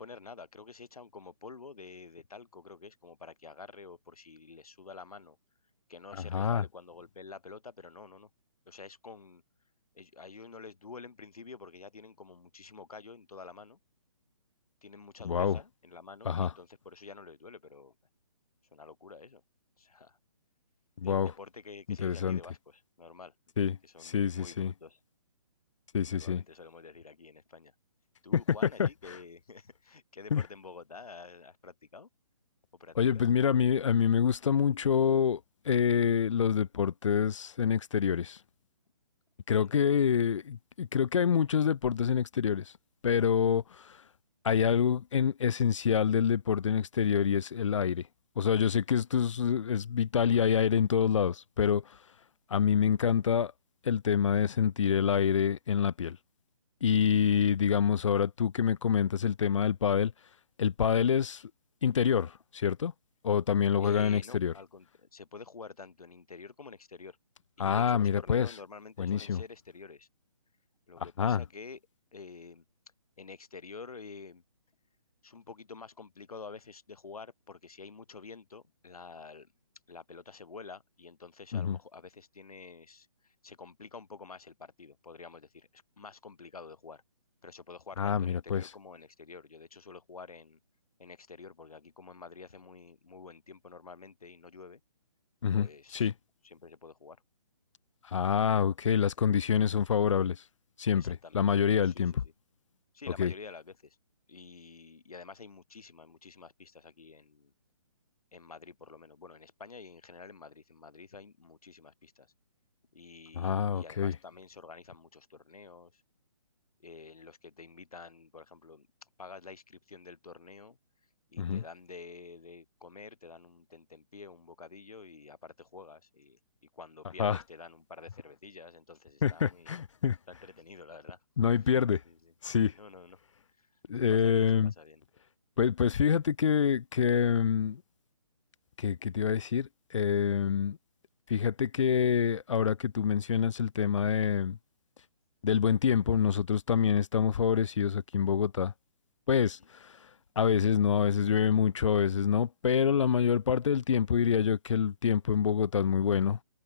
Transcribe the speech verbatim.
poner nada, creo que se echan como polvo de de talco, creo que es, como para que agarre o por si les suda la mano, que no se resbale Ajá. cuando golpeen la pelota, pero no, no, no. O sea, es con ell a ellos no les duele en principio porque ya tienen como muchísimo callo en toda la mano, tienen mucha Guau. dureza en la mano y Ajá. entonces por eso ya no les duele, pero es una locura eso. O sea, de Guau, deporte que que se dice aquí de interesante. vascos, normal, Sí, que son sí, sí, muy sí. brutos. Sí, sí, sí. Normalmente solemos decir aquí en España. Tú, Juan, allí, ¿qué qué deporte en Bogotá has has practicado o Oye, pues practicas? mira, a mí, a mí me gusta mucho eh, los deportes en exteriores. Creo Mm, que, creo que hay muchos deportes en exteriores, pero hay algo en esencial del deporte en exterior y es el aire. O sea, yo sé que esto es, es vital y hay aire en todos lados, pero a mí me encanta el tema de sentir el aire en la piel. Y digamos, ahora tú que me comentas el tema del pádel, el pádel es interior, ¿cierto? ¿O también lo juegan en eh, no, exterior? al contra se puede jugar tanto en interior como en exterior. Y de hecho Ah, los mira torneos pues, normalmente suelen buenísimo. ser exteriores. Lo que pasa Ajá, que eh, en exterior eh, es un poquito más complicado a veces de jugar porque si hay mucho viento, la, la pelota se vuela y entonces a lo ujú, mejor a veces tienes, se complica un poco más el partido, podríamos decir. Es más complicado de jugar, pero se puede jugar ah, tanto en mira interior pues, como en exterior. Yo de hecho suelo jugar en, en exterior porque aquí como en Madrid hace muy, muy buen tiempo normalmente y no llueve, ujú, pues sí. siempre se puede jugar. Ah, ok, las condiciones son favorables, siempre, la Exactamente, mayoría del sí, sí, tiempo. sí. Sí, la Ok, mayoría de las veces. Y, y además hay muchísimas, muchísimas pistas aquí en, en Madrid, por lo menos. Bueno, en España y en general en Madrid. En Madrid hay muchísimas pistas. Y, ah, y ok, además también se organizan muchos torneos eh, en los que te invitan, por ejemplo, pagas la inscripción del torneo y te ujú, dan de, de comer, te dan un tentempié, un bocadillo y aparte juegas. Y, y cuando pierdes ajá. te dan un par de cervecillas. Entonces está muy, está entretenido, la verdad. No hay pierde, Sí, sí. sí. No, no, no. Se pasa bien, se Eh, pasa bien. pues, pues fíjate que, que, mm, que, ¿qué te iba a decir? Em, fíjate que ahora que tú mencionas el tema de, del buen tiempo, nosotros también estamos favorecidos aquí en Bogotá. Pues a veces no, a veces llueve mucho, a veces no, pero la mayor parte del tiempo diría yo que el tiempo en Bogotá es muy bueno.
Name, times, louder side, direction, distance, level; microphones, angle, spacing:
voice 1, 0.0-5.4 5.9-8.3 8.7-9.4 9.9-13.8 14.8-18.0 18.7-19.4 19.8-20.2 21.0-23.3 23.6-25.0 26.1-27.7 28.2-32.1 32.7-33.3 39.5-39.8 50.3-50.5 63.8-67.2 67.6-70.1 70.9-71.8 72.1-72.6 73.2-74.4 75.2-79.5 79.9-87.0 87.4-90.6 91.0-94.8 95.5-96.1 96.4-97.2 98.9-99.4 100.9-102.2 102.9-104.0 104.3-107.5 108.3-112.3 112.9-116.0 116.8-120.8 121.3-126.4 126.7-129.8 130.3-131.2 132.0-132.3 132.7-133.2 133.6-133.7 134.1-135.0 149.6-149.7, left 4 dB, 85° left, 5.6 m, -49 dB
voice 2, 6.3-6.6 15.2-15.6 16.3-16.5 21.0-21.3 22.0-22.4 23.6-23.8 24.0-24.7 25.9-26.4 28.3-28.4 28.8-28.9 30.3-30.4 33.0-35.4 35.7-38.4 39.5-42.6 43.0-44.0 44.4-48.0 48.4-51.8 52.5-53.5 53.8-56.2 56.8-60.1 60.6-61.4 61.8-62.9 63.2-64.5 67.6-68.5 69.0-69.4 71.2-71.4 81.5-81.8 88.0-88.6 95.4-95.7 95.9-96.1 98.1-100.4 100.8-102.1 103.2-103.3 113.3-114.1 121.4-121.6 127.2-127.4 129.2-130.2 131.4-132.0 132.4-132.7 133.9-134.7 135.6-137.8 138.8-140.8 141.3-144.6 145.4-148.7 149.3-149.9 150.4-156.4, left 7 dB, 60° left, 0.4 m, -26 dB
hypercardioid pair, 170°, 18 cm